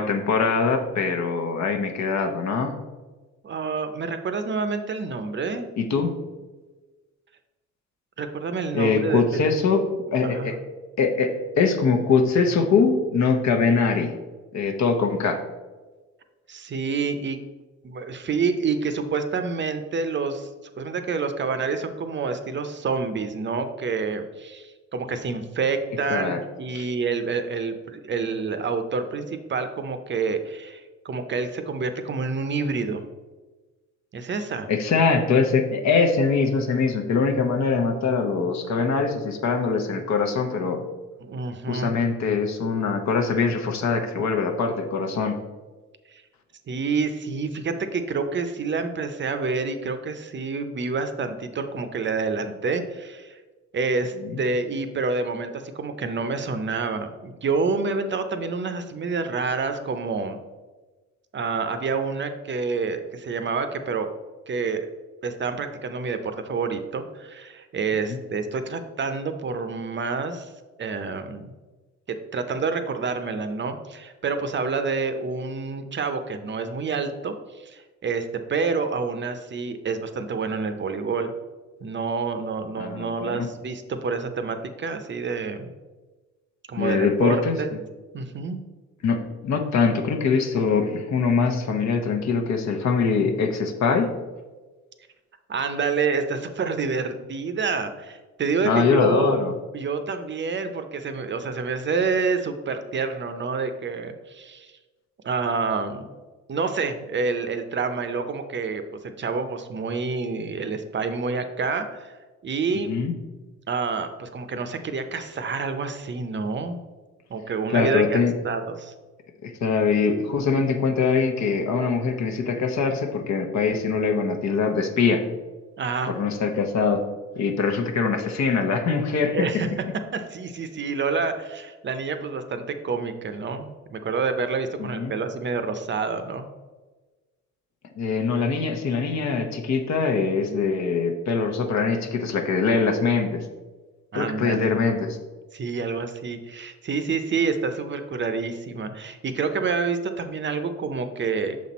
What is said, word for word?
temporada, pero ahí me he quedado, ¿no? Ah, ¿me recuerdas nuevamente el nombre? ¿Y tú? Recuérdame el Eh, nombre de de Kutseso, eh, ajá. eh, eh, eh, es como Kutsesohu no Kabenari, eh, todo con K. Sí, y bue fí y que supuestamente los supuestamente que los Cabanari son como estilo zombies, ¿no? Que como que se infectan Exacto. y el el el pri el autor principal como que como que él se convierte como en un híbrido, ¿es esa? Exacto, ese, ese mismo, ese mismo, que la única manera de matar a los Cabenaris es disparándoles en el corazón, pero Ujú. justamente es una coraza bien reforzada que se vuelve la parte del corazón. Sí, sí, fíjate que creo que sí la empecé a ver y creo que sí vi bastantito, como que le adelanté, este, y pero de momento así como que no me sonaba. Yo me he aventado también unas así medias raras, como, ah, había una que que se llamaba que pero que estaban practicando mi deporte favorito. Ujú. Este, estoy tratando por más, em, que tratando de recordármela, ¿no? Pero, pues, habla de un chavo que no es muy alto, este, pero aún así es bastante bueno en el voleibol. ¿No no no no la has Ajá. visto por esa temática así de como de ¿De deportes? deportes? Ujú. No, no tanto, creo que he visto uno más familiar y tranquilo que es el Family X Spy. Ándale, está súper divertida. Te digo de que Ah, yo lo yo adoro. yo también, porque se me o sea, se me hace súper tierno, ¿no? De que Am, no sé, el el trama, y luego como que, pues, el chavo, pues, muy el spy muy acá, y, Ujú. ah, pues, como que no se quería casar, algo así, ¿no? Como que una Claro, vida de pero ten- casados. claro, y justamente encuentra ahí que a una mujer que necesita casarse porque en el país si no le iban a tildar de espía Ah, por no estar casado. Y, pero resulta que era una asesina la mujer. sí, sí, sí, y luego la la niña, pues, bastante cómica, ¿no? Me acuerdo de haberla visto con el Ujú. pelo así medio rosado, ¿no? Eh, no, la niña, sí, la niña chiquita eh, es de pelo rosa, pero la niña chiquita es la que lee las mentes. Creo que puede leer Ándale. mentes. Sí, algo así. Sí, sí, sí, está súper curadísima. Y creo que me había visto también algo como que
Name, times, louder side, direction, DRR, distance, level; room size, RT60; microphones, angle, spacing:
voice 1, 0.0-2.7 5.8-6.1 8.7-10.5 11.0-11.3 11.5-14.1 14.5-15.4 26.1-26.4 26.7-26.9 34.7-40.8 41.7-45.4 54.2-54.4 68.1-68.2 82.8-83.5 86.8-87.6 89.0-89.2 89.4-94.1 98.6-99.5 112.9-113.1 117.7-118.3 119.4-125.2 126.1-127.0 127.4-129.4 134.8-135.1 138.0-143.4 144.1-145.2, left 5 dB, 65° left, 5 dB, 0.9 m, -23 dB
voice 2, 3.4-5.7 8.2-9.4 10.2-10.5 16.5-17.4 17.8-20.5 20.8-33.0 34.1-34.7 41.2-41.9 46.1-46.2 46.7-53.4 53.7-60.4 61.3-64.1 64.5-64.9 65.2-70.5 70.8-71.5 72.1-77.3 77.6-81.3 81.8-85.7 86.7-87.7 88.1-88.6 95.5-99.4 99.7-104.7 105.2-106.1 106.5-112.1 112.4-112.9 113.7-116.8 117.3-118.9 125.8-126.1 129.3-129.7 130.1-136.5 144.1-144.7 145.5-151.7, right 4 dB, 40° right, 8 dB, 0.6 m, -28 dB
6.3 x 4.2 x 4.1 m, 1.3 s
cardioid pair, 90°, 30 cm